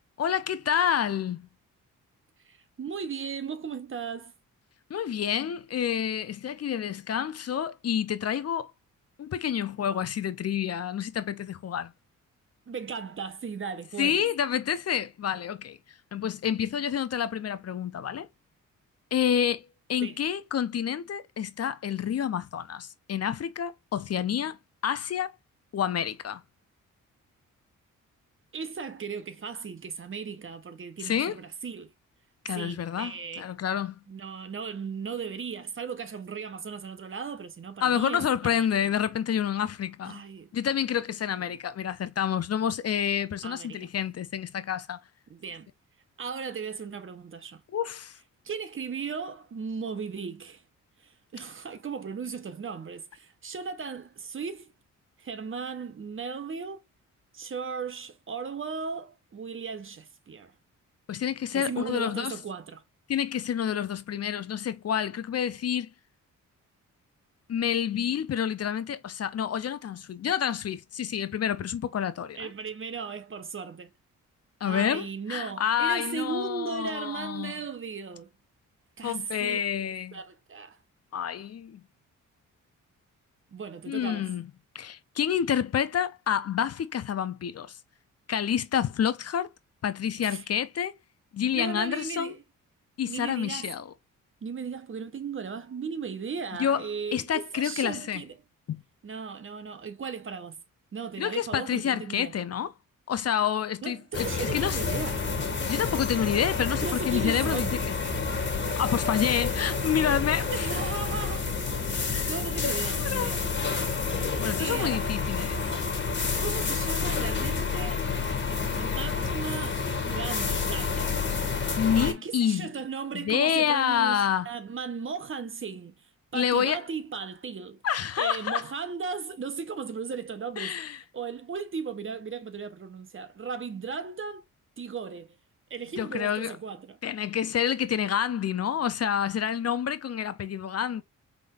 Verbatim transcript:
Hola, ¿qué tal? Muy bien, ¿vos cómo estás? Muy bien, eh, estoy aquí de descanso y te traigo un pequeño juego así de trivia. No sé si te apetece jugar. Me encanta, sí, dale, ¿Sí? ¿Te juguemos. apetece? Vale, ok. Bueno, pues empiezo yo haciéndote la primera pregunta, ¿vale? Eh, ¿en Sí. qué continente está el río Amazonas? ¿En África, Oceanía, Asia o América? Esa creo que es fácil, que es América, porque tiene que ser ¿Sí? Brasil. Claro, es Sí, verdad. Claro, eh, claro. no, no, no debería, salvo que haya un río Amazonas en otro lado, pero si no, A para lo mejor mí nos es sorprende, de América. repente hay uno en África. Ay, Yo también creo que es en América. Mira, acertamos. Somos eh, personas América. inteligentes en esta casa. Sí, sí. Bien. Ahora te voy a hacer una pregunta yo. Uf. ¿Quién escribió Moby Dick? Ay, ¿cómo pronuncio estos nombres? Jonathan Swift, Herman Melville, George Orwell, William Shakespeare. Pues tiene que ser Decime uno uno de de los los tres o dos. cuatro. Tiene que ser uno de los dos primeros. No sé cuál. Creo que voy a decir Melville, pero literalmente, o sea, no, o Jonathan Swift. Jonathan Swift, sí, sí, el primero, pero es un poco aleatorio, ¿eh? El primero es por suerte. A ver. Ay, no. Era el ¡Ay, segundo, era Herman no! Melville. Casi ¡Jope! cerca. ¡Ay! Bueno, te toca a vos. Hmm. ¿Quién interpreta a Buffy Cazavampiros? ¿Calista Flockhart, Patricia Arquette, No, Gillian no, ni Anderson me, y ni me Sarah digas. Michelle? Ni me digas porque no tengo la más mínima idea. Yo Eh, ¿qué esta creo que sé la yo? sé. ¿Quién? No, no, no. ¿Y ¿Cuál es para vos? No, te la Creo que es dejo a vos porque Patricia no tengo idea. Arquette, ¿no? O sea, o No, estoy... Es, es que no... no tengo s- idea. Yo tampoco tengo ni idea, pero no sé por qué mi cerebro dice que... Ah, pues fallé. Míradme. No, no tengo idea, no tengo idea. Bueno, estos son muy Eh, difíciles. ¿Cómo se llama realmente Mahatma Gandhi? Ay, Ni qué sé yo estos nombres, cómo se idea. pronuncia. Manmohan Singh, Le voy a... Patibati Patil, eh, Mohandas, no sé cómo se pronuncian estos nombres. O el último, mirá, mirá cómo te voy a pronunciar. Rabindranath Tagore. Elegí Yo uno de los creo tres o que cuatro. tiene que ser el que tiene Gandhi, ¿no? O sea, será el nombre con el apellido Gandhi.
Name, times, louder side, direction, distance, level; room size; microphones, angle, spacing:
voice 1, 0.2-1.5 4.9-8.7 9.2-11.9 14.0-15.8 16.1-18.3 19.1-24.6 24.8-25.4 25.7-26.4 31.0-31.4 32.4-34.0 37.8-40.2 40.5-45.0 47.7-48.2 61.1-62.3 63.1-65.9 67.5-72.5 74.6-77.5 79.0-80.2 81.1-81.8 83.9-84.5 84.7-87.8 88.3-89.5 89.8-90.9 91.3-92.4 93.0-93.8 96.6-98.2 98.7-98.8 101.2-102.7 103.1-104.8 105.7-107.7 108.8-110.7 112.1-112.3 112.6-113.3 114.4-115.6 121.7-122.7 123.1-124.5 126.3-126.8 127.8-128.7 130.6-131.0 136.0-136.6 137.0-141.0, left 9 dB, 50° left, 0.7 m, -28 dB
voice 2, 2.4-4.3 12.7-14.2 20.0-20.2 28.5-31.9 32.5-33.5 34.1-38.9 40.0-40.5 41.4-41.6 43.4-43.9 45.3-45.7 46.2-47.6 48.4-50.6 51.0-54.7 55.2-56.8 57.3-60.5 61.5-62.8 72.3-73.9 74.6-78.3 79.0-79.8 80.1-80.8 83.5-84.3 90.2-90.4 91.5-92.4 93.1-93.7 94.4-98.3 99.0-100.6 100.9-102.3 103.8-105.3 106.8-107.8 110.5-111.5 111.9-113.4 114.6-115.1 116.4-118.0 118.6-121.1 121.9-127.8 128.2-130.8 131.1-134.4 134.8-135.4 135.7-137.0, right 5 dB, 40° right, 1.1 m, -36 dB
sound 1, 104.1-122.1, left 5 dB, 35° left, 1.9 m, -29 dB
5.0 x 3.8 x 2.5 m
cardioid pair, 80°, 32 cm